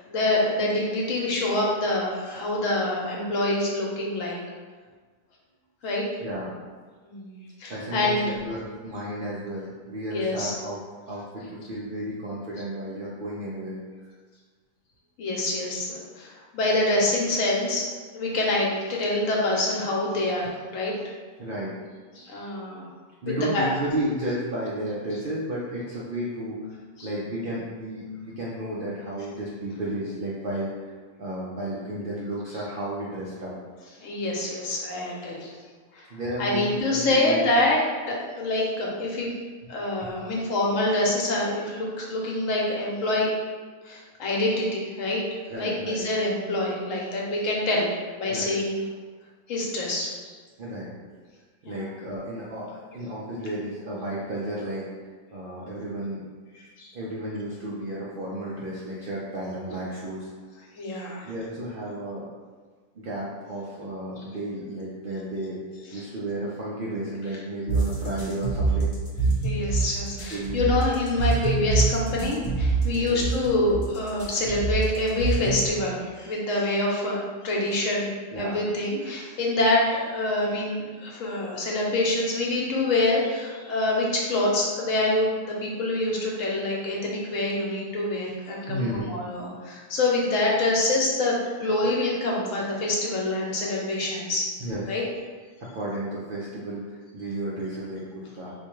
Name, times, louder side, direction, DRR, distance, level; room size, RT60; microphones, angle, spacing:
voice 1, 0.0-4.4 5.8-6.0 7.0-8.3 10.1-10.5 15.2-20.9 22.2-22.9 23.3-23.8 27.0-27.1 34.0-35.6 35.9-36.1 36.4-37.8 38.1-39.3 39.7-43.3 43.8-45.2 45.5-47.9 48.2-48.8 49.5-50.3 51.6-51.9 56.8-56.9 60.8-61.3 65.9-66.1 69.4-94.5 94.9-95.0, left 2 dB, 70° left, -3 dB, 1.1 m, -26 dB
voice 2, 6.2-6.5 7.7-10.8 11.1-13.8 21.4-21.7 23.2-26.8 27.0-30.9 31.2-33.5 36.1-37.5 45.5-46.1 48.3-48.6 50.6-50.9 51.6-54.9 55.3-56.2 56.9-60.3 61.2-62.3 63.0-65.6 65.9-69.3 70.3-70.7 72.9-73.3 78.3-78.6 88.7-89.1 94.6-94.8 95.6-98.5, right 1 dB, 60° right, -7 dB, 0.6 m, -33 dB
sound 1, 67.7-75.7, right 4 dB, 45° left, 0.8 m, -25 dB
4.3 x 2.2 x 3.0 m, 1.5 s
omnidirectional pair, 1.5 m